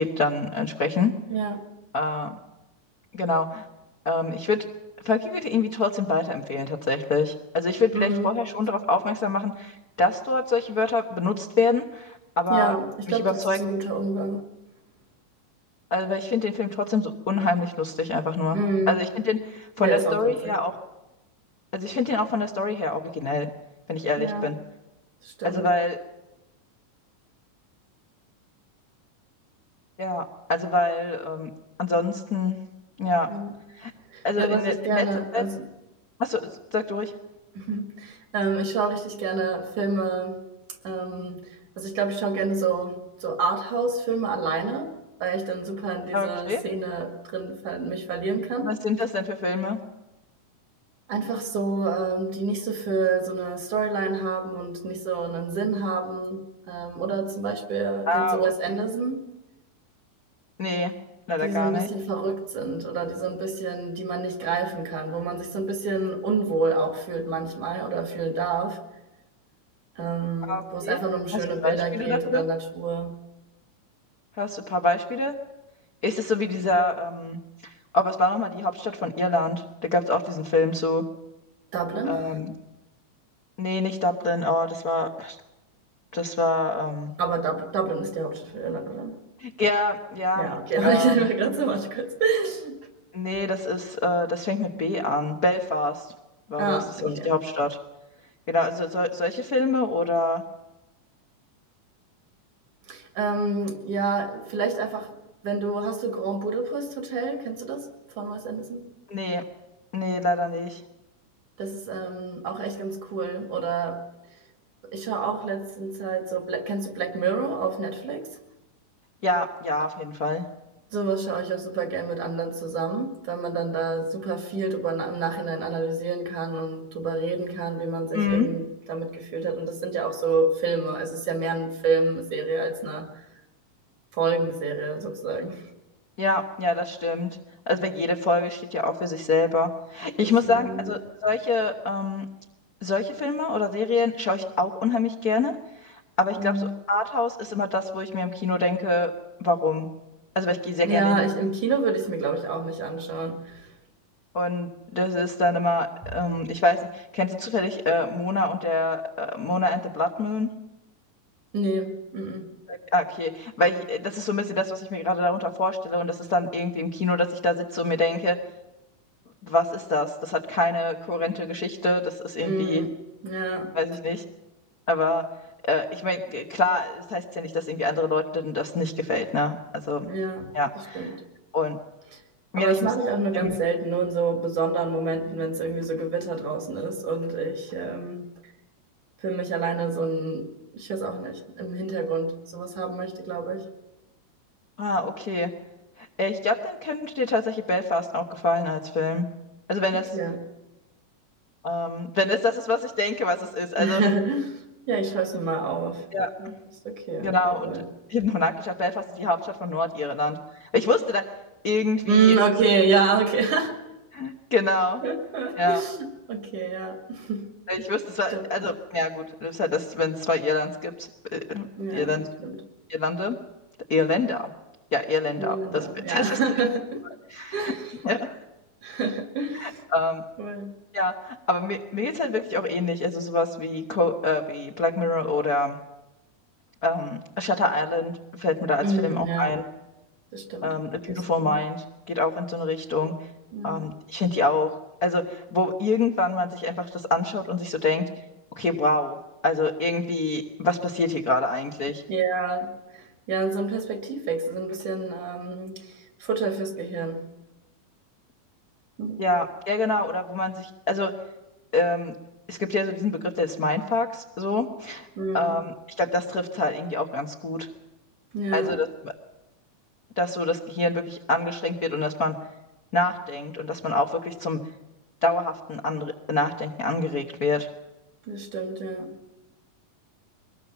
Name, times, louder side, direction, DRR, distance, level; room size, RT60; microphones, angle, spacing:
voice 1, 0.0-1.1 1.9-2.4 3.1-3.7 4.0-4.6 5.0-12.7 13.1-13.6 15.9-18.6 18.9-20.7 21.7-23.5 23.9-24.5 25.4-26.0 30.0-30.2 30.5-31.5 31.8-32.6 33.0-33.3 33.8-33.9 34.2-35.0 35.3-35.4 36.2-37.1 46.1-46.6 48.6-49.8 58.1-58.8 60.6-61.0 61.3-61.9 70.5-71.0 71.3-72.4 74.4-75.3 76.0-81.0 82.0-82.5 83.6-85.4 86.1-87.1 89.4-90.5 90.8-91.1 93.1-96.1 96.5-97.8 98.5-100.4 109.1-109.4 109.9-110.8 119.2-120.5 128.1-128.5 136.2-137.4 137.7-142.3 142.8-145.5 145.8-149.1 149.4-149.9 150.3-151.2 154.3-155.9 156.1-160.5 162.7-168.4 169.4-172.8 173.7-174.2 174.9-175.2 175.6-180.1 180.5-181.2 181.5-181.8 182.5-182.9 183.3-183.6 194.8-195.5 196.0-199.2 199.7-200.1 201.6-204.0 206.1-206.5 207.2-207.7 208.1-211.2 211.6-212.3 214.1-215.0 215.6-215.8 217.7-221.7 221.9-222.2 222.9-223.4 223.9-224.5 224.9-226.4 227.3-227.7 228.0-228.4 229.6-230.2 230.9-235.8 236.8-239.6 240.6-243.1 243.6-244.7 245.0-248.0 248.6-249.1 249.4-252.0 259.2-261.1 261.7-262.1 262.5-265.1 265.3-267.7 268.5-268.9 270.2-272.3 272.9-274.6 275.2-277.7, left 2 dB, 55° left, 4 dB, 1.0 m, -26 dB
voice 2, 7.9-8.3 12.5-12.8 13.1-14.4 18.5-19.0 19.8-20.6 24.2-24.5 25.2-25.6 33.3-33.5 34.1-35.7 37.6-40.4 40.8-41.4 41.8-44.9 45.2-48.7 51.1-59.2 61.4-68.8 70.0-73.1 81.7-82.4 87.2-89.1 90.4-92.8 96.6-97.3 102.9-105.1 105.4-107.9 108.2-108.8 111.6-114.0 114.9-118.3 120.9-133.1 134.1-135.6 140.5-140.9 146.4-146.7 150.8-153.7 161.5-162.5 172.4-172.9 173.2-173.7 180.1-180.5 181.0-181.1 182.6-188.3 189.2-190.5 190.7-193.6 200.1-200.4 203.8-206.1 206.4-206.5 206.9-207.3 207.6-207.8 212.1-213.7 215.0-217.5 218.3-218.7 221.8-222.6 225.4-227.1 227.5-228.0 228.8-229.8 230.4-230.7 238.8-239.5 240.3-240.7 241.1-241.6 243.5-243.8 252.1-257.2 259.0-259.2 265.2-265.6 268.3-268.8 278.3-279.1, right 4 dB, 70° right, 5 dB, 3.8 m, -27 dB
23.5 x 19.5 x 7.0 m, 0.99 s
omnidirectional pair, 3.7 m